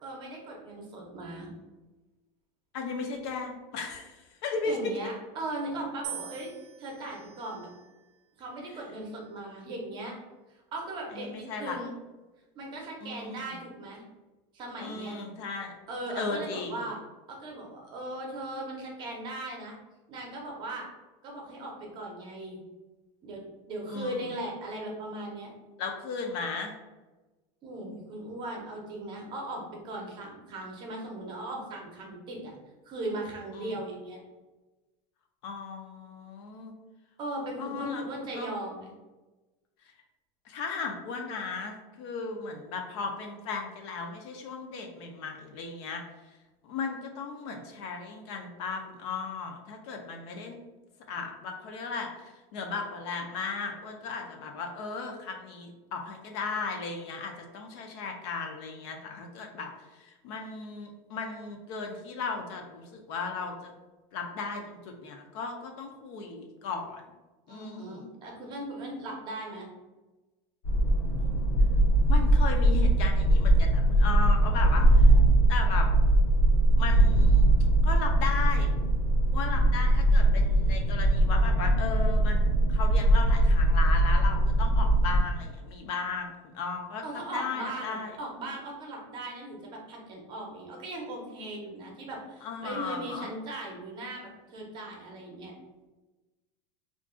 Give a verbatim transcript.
เออไม่ได้กดเงินสดมาอันนี้ไม่ใช่แกอย่างเงี้ยเออนึกออกปะบอกว่าเอ้ยเธอจ่ายไปก่อนแบบเขาไม่ได้กดเงินสดมาอย่างเงี้ยอ้อก็แบบเด็กไม่ใช่ละมันก็สแกนได้ถูกไหมสมัยเนี้ยใช่เออเออจริงว่าอ้อก็เลยบอกว่าเออเธอมันสแกนได้นะนางก็บอกว่าก็บอกให้ออกไปก่อนไงเดี๋ยวเดี๋ยวคืนเองแหละอะไรแบบประมาณเนี้ยแล้วคืนมาโอ้คุณอ้วนเอาจริงนะอ้อออกไปก่อนสามครั้งใช่ไหมสมมติอ้อออกสามครั้งติดอ่ะคืนมาครั้งเดียวอย่างเงี้ยอ๋อเออเป็นเพราะว่าอ้วนใจยอมเลยถ้าถามอ้วนนะคือเหมือนแบบพอเป็นแฟนกันแล้วไม่ใช่ช่วงเดทใหม่ๆอะไรเงี้ยมันก็ต้องเหมือนแชร์ริ่งกันป้าคุณอ้อถ้าเกิดมันไม่ได้สะอาดแบบเขาเรียกอะไรเหนือบากกว่าแรงมากอ้วนก็อาจจะแบบว่าเออคำนี้ออกให้ก็ได้อะไรเงี้ยอาจจะต้องแชร์แชร์กันอะไรเงี้ยแต่ถ้าเกิดแบบมันมันเกินที่เราจะรู้สึกว่าเราจะรับได้ตรงจุดเนี้ยก็ก็ต้องคุยก่อนอือืมมแต่คุณเล่นคุณเล่นรับได้ไหมมันเคยมีเหตุการณ์อย่างนี้เหมือนกันนะคุณอ้อก็แบบว่าแต่แบบมันก็รับได้ว่ารับได้ถ้าเกิดเป็นในกรณีว่าแบบว่าเออมันเขาเลี้ยงเราหลายครั้งล้านแล้วเราก็ต้องออกบ้างอะไรอย่างเงี้ยมีบ้างคุณอ้อก็เออถ้ารับได้ออกบ้างรับได้ออกบ้างก็ก็รับได้นะถึงจะแบบผัดกันออกเองก็ยังโอเคอยู่นะที่แบบอ๋อ เอ้ยมือนี้ฉันจ่ายมือหน้าแบบเธอจ่ายอะไรอย่างเงี้ย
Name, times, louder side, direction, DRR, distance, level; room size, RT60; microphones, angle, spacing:
voice 1, 0.0-1.5 4.6-6.5 6.8-7.7 8.4-10.1 10.7-11.9 12.6-14.0 14.5-15.1 15.9-17.0 17.3-19.8 20.1-20.9 21.2-22.6 23.2-23.4 23.7-25.5 27.6-32.5 32.8-34.2 37.2-38.9 67.5-69.7 87.0-95.5, right 1 dB, 30° right, 0 dB, 0.6 m, -38 dB
voice 2, 2.7-4.9 11.1-11.8 13.0-13.6 14.8-15.7 16.2-16.9 23.9-24.3 25.8-26.7 33.5-33.7 35.4-36.7 37.4-38.0 38.3-38.5 40.5-46.0 46.6-50.6 51.1-63.7 64.1-67.0 67.5-68.1 72.1-75.1 75.5-75.9 76.8-77.5 77.8-78.7 79.3-82.4 82.7-88.1 92.4-93.3, left 4 dB, 55° left, 3 dB, 0.5 m, -36 dB
sound 1, 6.0-8.3 9.1-9.6, right 10 dB, 75° right, 0.4 m, -44 dB
sound 2, 70.6-85.2, right 1 dB, 85° left, 1.1 m, -21 dB
2.5 x 2.3 x 3.6 m, 1.2 s
supercardioid pair, 165°, 16 cm